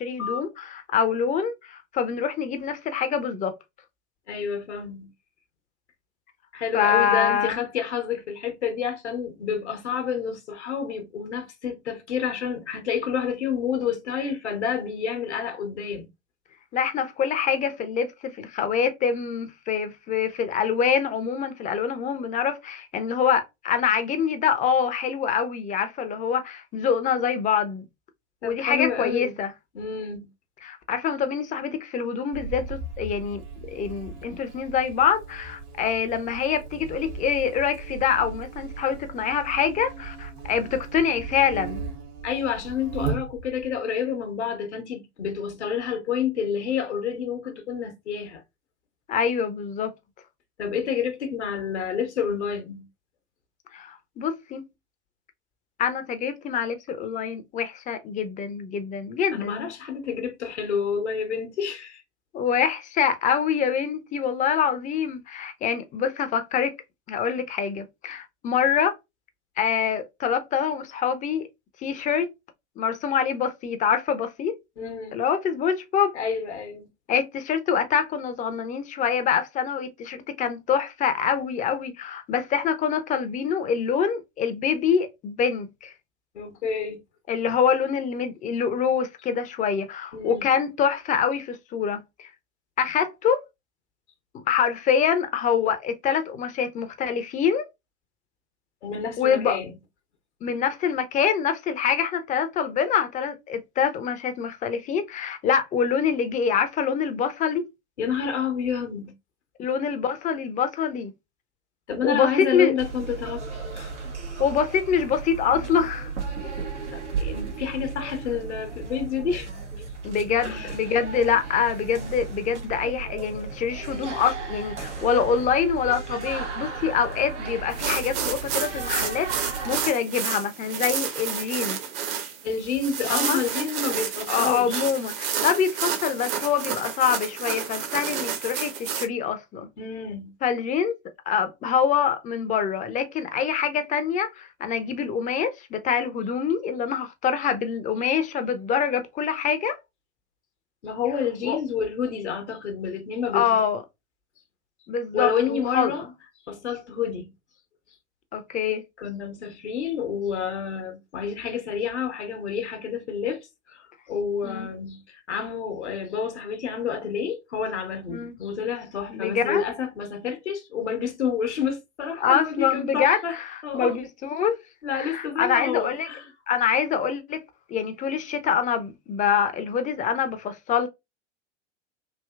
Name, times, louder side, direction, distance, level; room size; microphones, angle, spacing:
voice 1, 0.0-3.6 6.7-7.6 16.7-27.9 28.4-29.5 30.6-33.4 33.7-41.9 49.1-49.9 53.7-54.6 55.8-59.7 62.3-66.8 67.1-69.0 69.6-71.5 71.8-72.3 72.8-74.5 75.1-76.2 77.1-85.9 87.3-92.3 92.8-93.5 94.5-97.7 99.2-99.6 100.4-107.7 109.6-111.1 112.0-112.7 114.4-116.1 120.0-131.8 133.1-133.4 134.3-139.7 140.4-141.0 141.3-149.8 151.4-151.6 153.3-153.8 154.9-156.1 158.3-158.8 164.4-164.7 168.1-168.4 169.1-169.7 172.2-174.6 174.9-176.1 176.5-177.4 177.7-180.9, left 7 dB, 20° left, 0.6 m, -25 dB
voice 2, 4.3-5.1 6.5-16.1 28.4-29.4 29.7-30.3 42.2-48.4 50.6-52.9 59.3-62.0 74.8-75.2 76.1-76.9 86.3-87.0 90.1-90.4 98.8-99.8 108.0-109.1 111.9-113.5 113.7-113.9 116.9-119.5 120.4-120.7 132.4-134.8 139.8-140.3 150.8-153.6 155.1-156.0 156.5-157.3 159.0-173.4 173.6-174.0 174.8-176.3, left 7 dB, 75° left, 0.9 m, -29 dB
Buzz, 32.3-43.7, right 4 dB, 65° right, 1.6 m, -37 dB
sound 1, 112.8-129.9, right 4 dB, 85° right, 1.1 m, -34 dB
sound 2, 127.7-139.0, right 8 dB, 45° right, 0.9 m, -30 dB
3.3 x 2.7 x 2.3 m
figure-of-eight pair, 90°, 35 cm